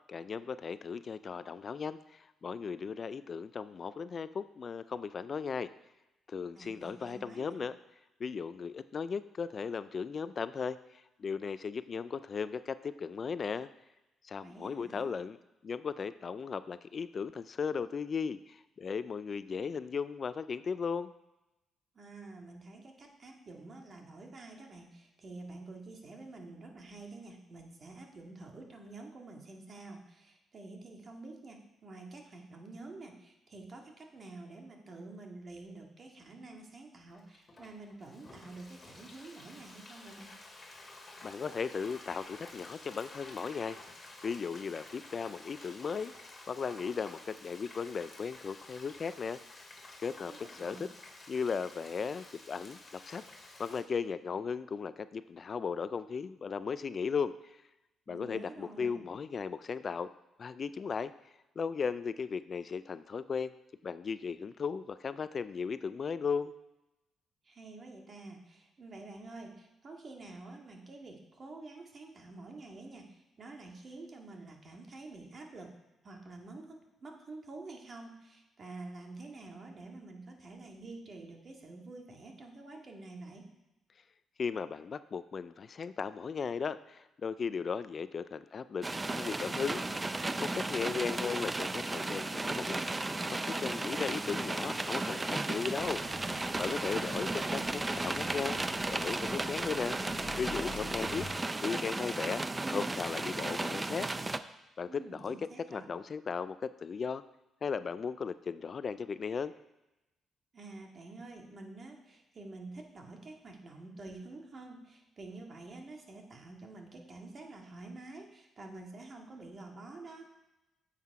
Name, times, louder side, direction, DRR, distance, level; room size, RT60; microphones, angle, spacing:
voice 1, 0.1-5.7 6.3-7.8 8.2-13.7 14.2-15.4 15.6-21.1 41.2-46.1 46.5-49.4 50.0-50.9 51.3-53.2 53.6-57.6 58.1-60.1 60.4-61.1 61.6-63.5 63.8-66.5 84.4-92.9 93.4-96.0 96.6-98.6 98.9-100.0 100.4-101.3 101.6-104.1 104.8-105.4 105.7-107.2 107.6-109.5, left 6 dB, 45° left, 14 dB, 0.3 m, -36 dB
voice 2, 6.6-7.6 14.4-15.1 21.9-40.3 50.2-50.9 58.1-59.0 67.4-75.7 76.0-83.5 90.7-91.3 96.8-97.8 104.9-105.9 110.5-120.2, right 2 dB, 40° right, 2 dB, 1.9 m, -48 dB
Frying (food), 37.1-53.8, left 2 dB, 25° left, 2.2 m, -51 dB
sound 1, 88.8-104.4, right 2 dB, 20° right, 0.5 m, -35 dB
sound 2, 95.8-101.3, left 5 dB, 60° left, 1.6 m, -48 dB
9.7 x 7.5 x 4.8 m, 0.96 s
cardioid pair, 90°, 0 cm